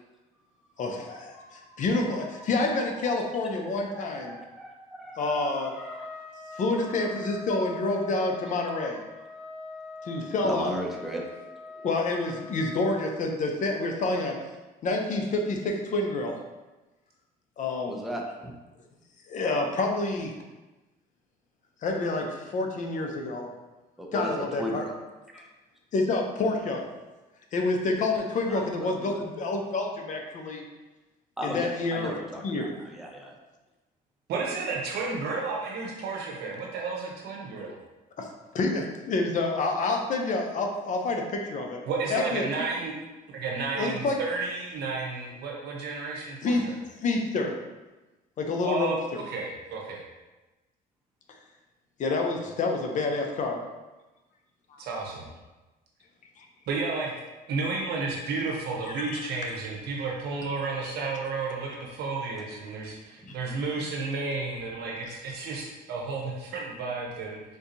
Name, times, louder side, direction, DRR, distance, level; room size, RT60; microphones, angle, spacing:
voice 1, 0.8-4.4 5.2-5.7 6.5-9.0 10.0-10.8 11.8-14.3 14.8-16.4 17.6-18.0 19.3-20.3 21.8-23.5 24.1-24.8 25.9-26.8 27.5-30.6 31.4-32.1 32.4-32.7 37.6-37.7 38.2-38.3 38.5-41.8 42.1-42.5 43.8-44.2 46.4-46.6 47.0-47.5 48.4-49.2 52.0-53.6 54.7-54.8 56.4-56.5 58.9-59.5, left 3 dB, 45° left, 2 dB, 0.5 m, -28 dB
voice 2, 1.3-1.8 3.1-3.2 3.4-6.1 10.4-11.2 17.9-18.5 24.0-24.3 24.6-24.9 25.3-25.5 28.5-29.2 31.4-33.3 63.2-63.3, equal, ahead, -1 dB, 0.5 m, -37 dB
Trumpet, 5.7-13.0, left 3 dB, 30° left, 1.4 m, -43 dB
voice 3, 34.3-37.8 41.8-42.9 43.3-46.8 48.6-49.0 49.3-50.0 54.8-55.3 56.7-57.1 57.5-67.6, right 4 dB, 70° right, -2 dB, 0.8 m, -32 dB
3.7 x 2.7 x 2.6 m, 1.1 s
cardioid pair, 110°, 17 cm